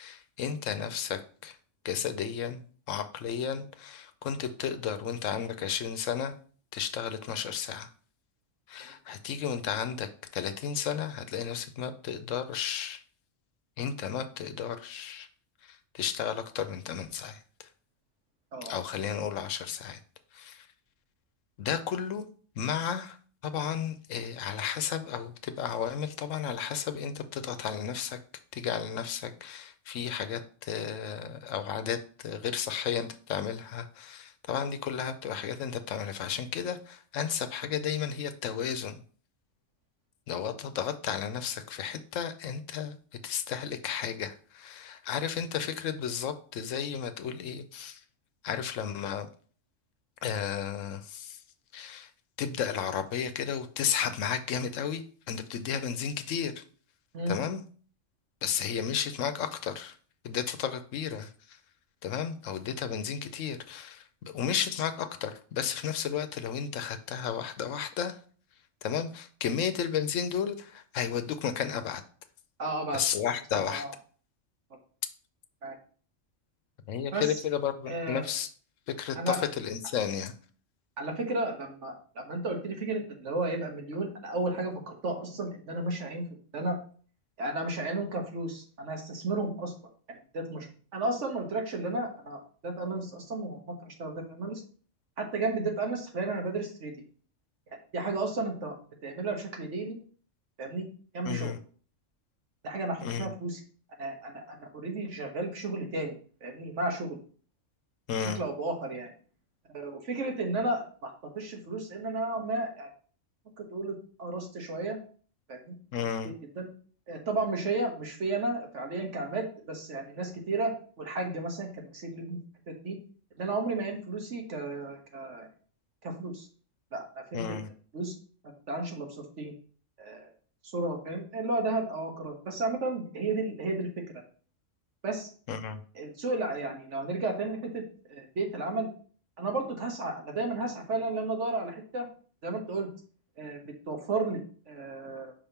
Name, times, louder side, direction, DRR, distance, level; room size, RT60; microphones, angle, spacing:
voice 1, 0.0-1.6 1.8-6.3 6.7-7.9 8.7-13.0 13.8-15.3 15.6-17.4 18.6-20.0 20.3-20.7 21.6-22.3 22.6-23.2 23.4-28.2 28.5-39.0 40.3-48.0 48.4-49.3 50.2-51.4 51.7-52.1 52.4-56.6 57.3-57.6 58.4-60.0 60.2-61.6 62.0-68.2 68.8-72.0 72.9-73.8 76.9-78.5 78.9-80.3 101.2-101.6 103.0-103.3 108.1-108.4 115.9-116.3 127.3-127.7 135.5-135.8, left 8 dB, 85° left, 10 dB, 1.0 m, -33 dB
voice 2, 72.6-73.0 73.6-73.9 75.6-75.8 77.1-77.3 77.9-78.3 79.2-79.4 81.0-86.3 86.5-86.8 87.4-89.7 90.3-94.6 95.2-96.9 97.9-98.7 99.0-100.0 100.6-100.9 101.1-101.5 102.6-103.6 104.0-106.1 106.4-107.2 108.2-109.1 109.7-112.9 113.6-115.0 115.5-116.1 116.6-116.7 117.1-122.4 122.7-123.0 123.4-125.5 126.0-126.5 126.9-127.0 127.3-127.4 127.9-128.2 128.7-129.1 129.4-129.5 130.0-130.3 130.7-133.9 135.0-135.3 136.0-137.8 138.1-138.9 139.4-142.1 142.4-142.9 143.4-143.6 143.9-145.3, right 2 dB, 70° right, 3 dB, 1.6 m, -33 dB
5.4 x 3.6 x 5.6 m, 0.43 s
omnidirectional pair, 1.3 m